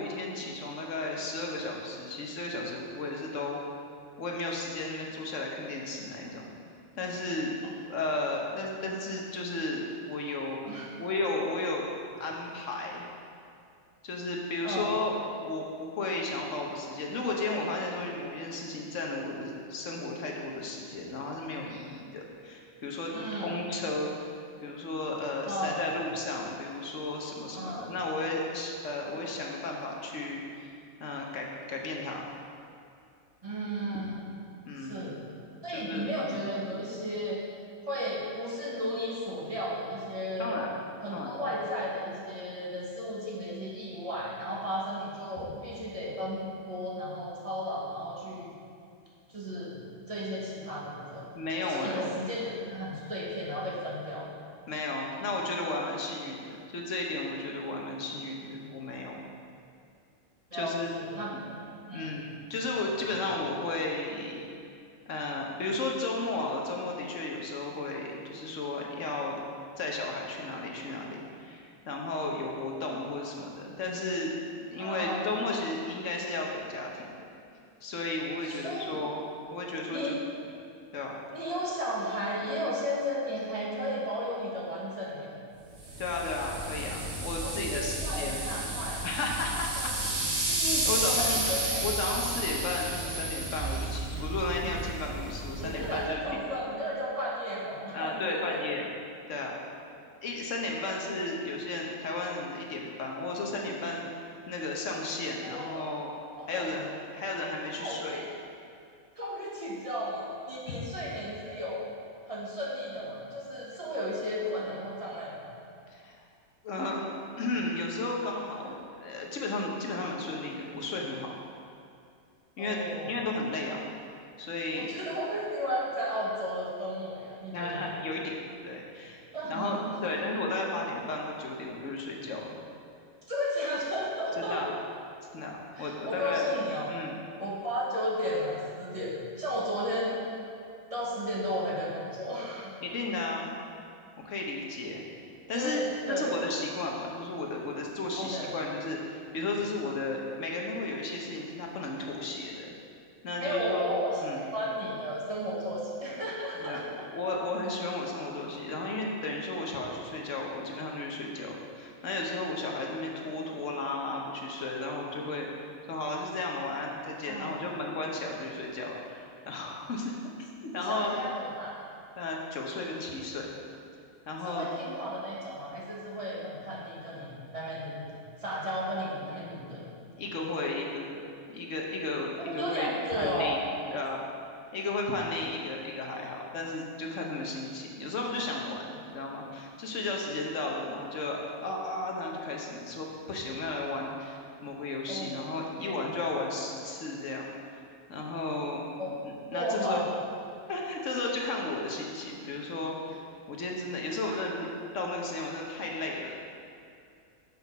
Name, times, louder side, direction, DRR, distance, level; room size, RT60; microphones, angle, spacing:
voice 1, 0.0-3.6 4.2-6.5 6.9-7.5 7.9-10.6 11.0-11.9 12.2-13.1 14.0-24.3 24.6-30.7 31.0-32.3 34.7-35.0 35.7-36.4 40.4-40.7 41.1-41.3 51.3-52.1 54.7-59.2 60.5-60.9 61.3-61.4 61.9-64.5 65.1-69.4 69.8-74.3 74.6-77.2 77.8-79.2 79.5-80.2 80.9-81.2 86.0-88.4 89.0-89.9 90.3-91.4 91.8-96.2 97.9-98.8 99.3-99.6 100.2-106.1 106.5-108.2 110.7-110.9 115.9-116.2 116.6-117.1 117.4-121.3 122.6-122.8 123.1-123.9 124.4-124.9 127.5-128.4 128.6-129.2 129.5-132.6 134.4-134.8 135.3-136.5 136.9-137.1 142.8-143.5 144.2-145.0 145.5-152.7 153.2-153.9 154.2-154.4 156.6-171.1 172.2-173.5 174.3-174.6 180.2-181.2 181.5-183.6 183.9-184.2 184.7-197.8 198.1-198.8 199.2-200.0 200.7-203.2 203.5-204.7 204.9-206.4, left 2 dB, 60° left, 0 dB, 1.3 m, -34 dB
voice 2, 23.1-23.6 25.5-25.9 27.5-27.9 33.4-34.3 34.7-35.3 35.6-37.4 37.8-40.5 41.0-48.5 49.3-51.3 51.6-54.3 60.5-62.2 74.8-75.3 78.4-79.0 79.9-80.2 81.3-85.4 87.4-89.1 89.5-89.9 91.0-91.9 93.0-93.2 95.6-98.6 100.8-101.0 105.4-105.9 106.4-106.8 107.8-108.2 109.1-111.9 112.3-115.5 118.6-118.7 122.6-123.2 124.7-127.9 129.3-129.8 130.1-130.2 133.3-134.6 135.7-136.9 137.4-140.2 140.9-142.7 145.5-146.3 148.2-148.5 153.4-156.8 167.3-167.5 170.7-171.8 174.4-178.0 178.4-179.8 182.4-183.6 183.9-184.0 195.1-195.4 195.8-196.0 199.0-199.1 199.5-200.1 204.1-204.4, equal, 25° right, -6 dB, 1.4 m, -34 dB
sound 1, 85.8-96.0, right 2 dB, 65° right, 1.8 m, -32 dB
6.0 x 5.5 x 5.4 m, 2.4 s
omnidirectional pair, 1.5 m